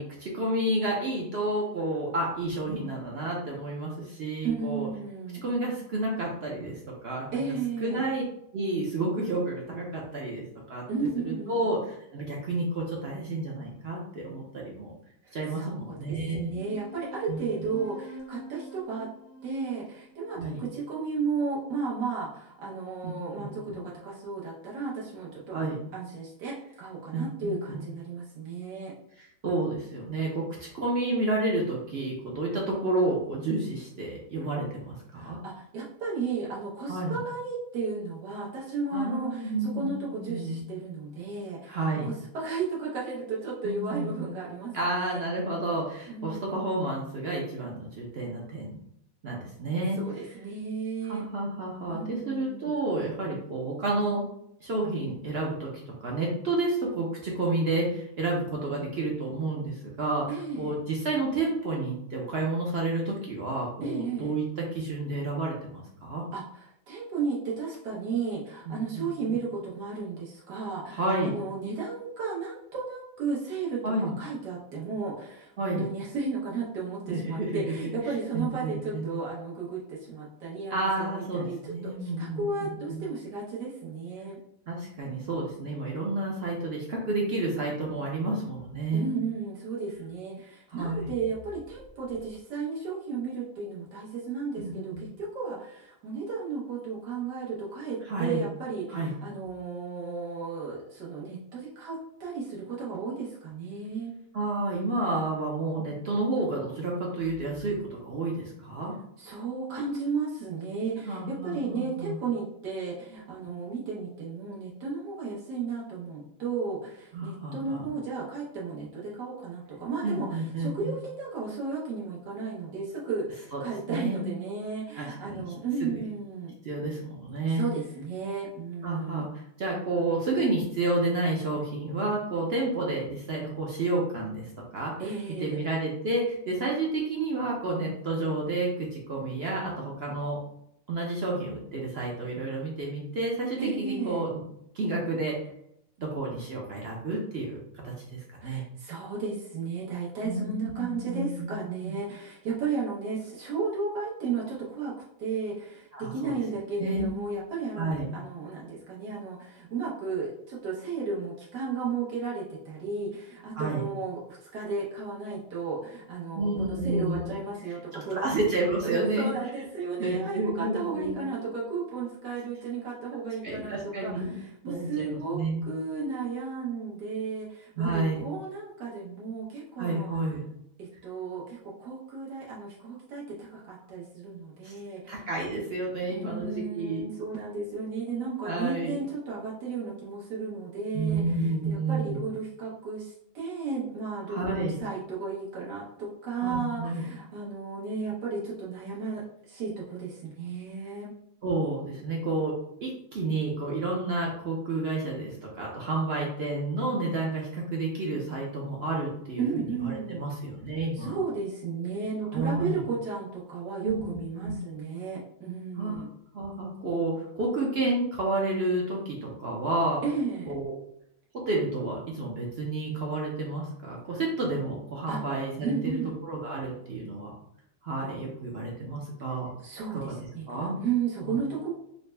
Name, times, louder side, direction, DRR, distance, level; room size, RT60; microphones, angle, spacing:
voice 1, 0.0-4.9 5.4-7.4 7.8-8.2 8.5-10.8 11.2-14.9 15.3-16.5 17.3-17.4 20.3-20.6 23.0-23.8 25.5-25.8 27.1-27.8 29.2-35.4 36.9-37.2 38.9-40.6 41.7-42.1 43.6-44.3 44.7-48.8 49.2-50.0 51.1-54.3 54.6-66.3 68.7-69.4 70.9-71.3 73.8-74.2 75.6-75.9 77.1-77.5 77.8-77.9 78.3-79.1 80.7-83.0 84.7-89.1 90.7-91.1 94.6-95.0 98.1-98.5 98.9-99.2 104.3-109.0 111.1-112.2 113.4-113.5 117.1-117.9 120.0-120.9 123.5-123.6 123.9-124.3 125.0-125.5 125.8-126.1 126.6-127.7 128.8-134.9 135.4-140.4 140.9-144.3 144.7-145.4 146.0-148.6 150.2-151.5 151.8-151.9 155.9-156.4 156.8-157.1 157.8-158.1 163.6-163.9 166.4-167.3 168.2-169.3 170.0-171.2 173.4-175.6 177.8-178.2 179.8-180.4 184.6-184.7 185.1-187.0 188.4-189.0 190.9-192.3 194.3-194.8 196.4-197.0 201.4-211.2 212.3-212.8 213.8-214.6 215.8-216.0 216.3-220.0 220.5-220.7 221.3-227.3 227.8-229.5 229.9-230.1 230.5-230.8 231.2-231.4, right 2 dB, 60° right, -2 dB, 0.6 m, -30 dB
voice 2, 4.4-5.4 7.3-8.0 10.9-11.7 15.2-19.1 19.4-25.6 25.9-28.9 35.1-45.2 46.1-46.6 50.0-51.2 51.9-52.7 60.3-60.8 63.8-64.3 66.3-84.4 88.9-104.1 109.2-126.5 127.5-129.3 135.0-135.7 143.6-144.3 148.4-168.3 168.8-180.1 180.8-185.2 186.1-201.1 209.4-210.3 211.0-216.1 220.0-220.5 224.1-224.2 225.1-225.2 225.6-226.2 229.6-231.7, right 5 dB, 85° right, -5 dB, 1.4 m, -34 dB
sound 1, 16.5-21.5, equal, 60° left, 0.7 m, -46 dB
4.0 x 2.1 x 3.2 m, 0.76 s
omnidirectional pair, 1.8 m